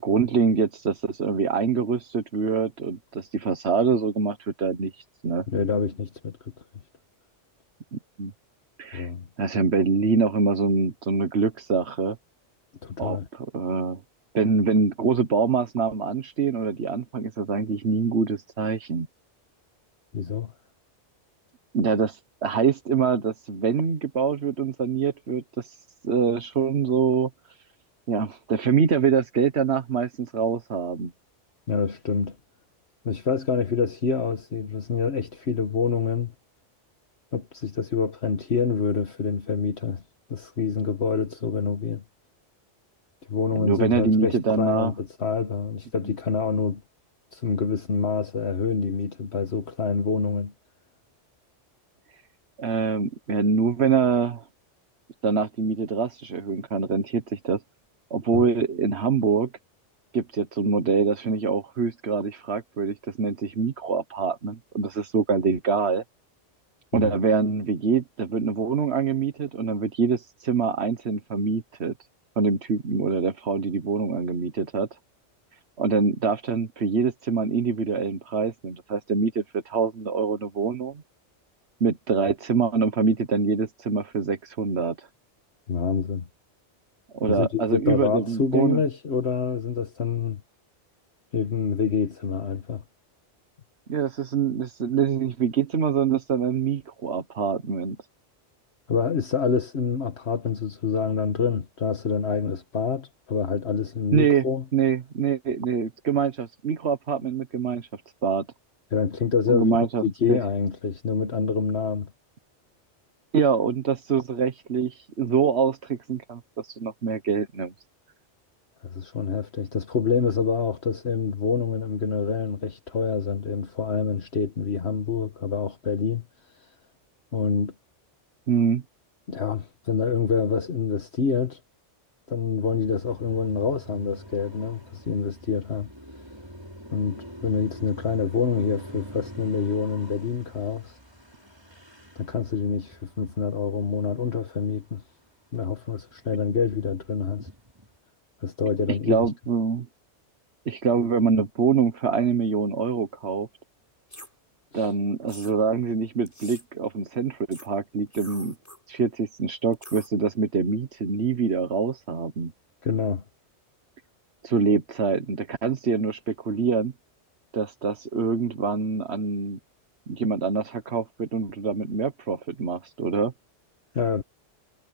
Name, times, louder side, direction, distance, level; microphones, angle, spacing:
voice 1, 0.0-5.4 7.9-8.3 8.8-9.1 9.4-12.2 13.0-14.0 14.3-19.1 21.7-25.8 26.0-27.3 28.1-31.1 43.5-44.9 52.6-54.4 55.2-57.6 58.1-59.5 60.1-66.0 66.9-71.9 72.4-74.9 75.8-81.0 81.8-85.1 87.1-88.8 93.9-98.0 104.1-104.4 104.7-108.5 109.5-110.0 110.3-110.4 113.3-117.7 128.5-128.8 148.9-149.9 150.6-153.5 154.7-158.5 158.9-162.5 164.4-166.9 167.5-169.6 170.1-173.3, right 5 dB, 65° right, 1.5 m, -25 dB
voice 2, 5.5-6.5 8.9-9.3 12.8-13.3 20.1-20.5 31.7-32.3 33.0-36.3 37.3-40.0 40.3-42.0 43.3-46.8 47.3-50.5 58.3-58.5 66.9-67.1 85.7-86.3 87.2-90.4 91.3-92.8 98.9-104.6 108.9-112.1 118.8-126.2 127.3-127.7 129.3-131.6 132.3-135.9 136.9-141.0 142.1-145.0 145.5-147.5 148.4-149.3 154.7-154.9 162.8-163.2 173.9-174.2, left 6 dB, 65° left, 1.8 m, -26 dB
Car passing by, 132.6-145.1 145.5-148.0, equal, 20° right, 6.2 m, -45 dB
sound 1, 154.1-154.3 155.3-155.5 156.3-156.6 157.5-157.7 158.1-158.8 159.7-160.1, equal, 15° left, 6.6 m, -44 dB
omnidirectional pair, 1.2 m